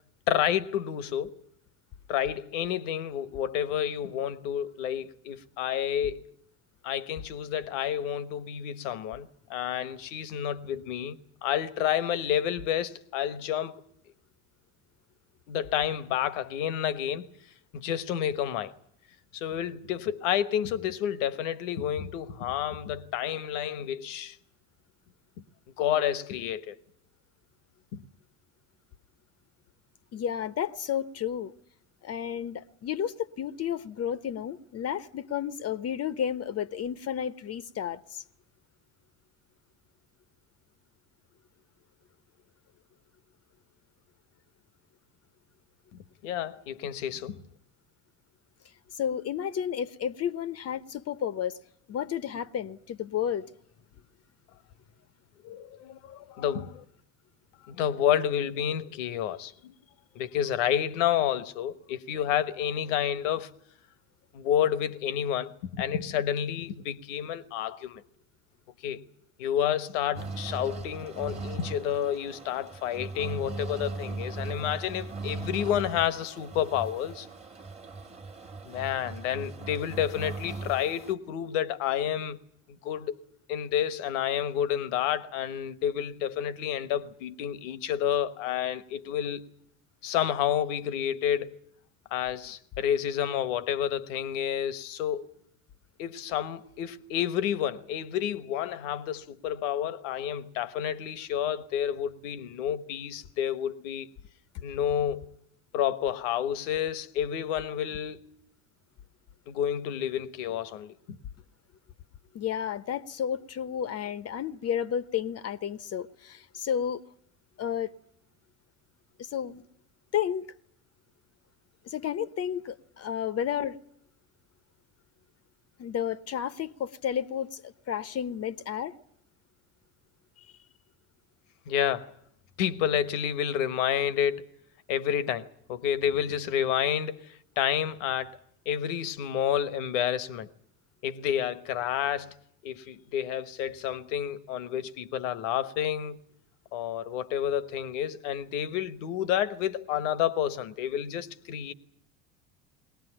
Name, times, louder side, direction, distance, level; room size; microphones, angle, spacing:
voice 1, 0.3-1.4 2.1-6.2 6.8-13.8 15.5-17.3 17.7-18.7 19.3-24.4 25.8-26.8 27.9-28.0 46.2-47.4 55.4-56.8 57.7-59.7 60.1-63.5 64.3-68.0 68.8-69.0 69.4-77.3 78.7-82.4 82.8-83.2 83.5-89.5 90.0-91.5 92.1-95.3 96.0-104.1 104.6-105.3 105.7-108.2 109.5-111.2 131.7-132.1 132.6-134.6 134.9-138.4 138.7-140.5 141.0-142.3 142.6-146.2 146.7-151.7, left 10 dB, 75° left, 1.3 m, -30 dB
voice 2, 30.1-31.5 32.0-38.2 48.9-51.6 51.9-53.5 112.3-117.0 117.6-117.9 119.2-119.6 120.1-120.5 121.9-123.8 125.8-129.0, left 9 dB, 40° left, 0.9 m, -32 dB
sound 1, 70.1-81.1, right 3 dB, 15° right, 1.5 m, -39 dB
21.0 x 18.5 x 10.0 m
hypercardioid pair, 75°, 37 cm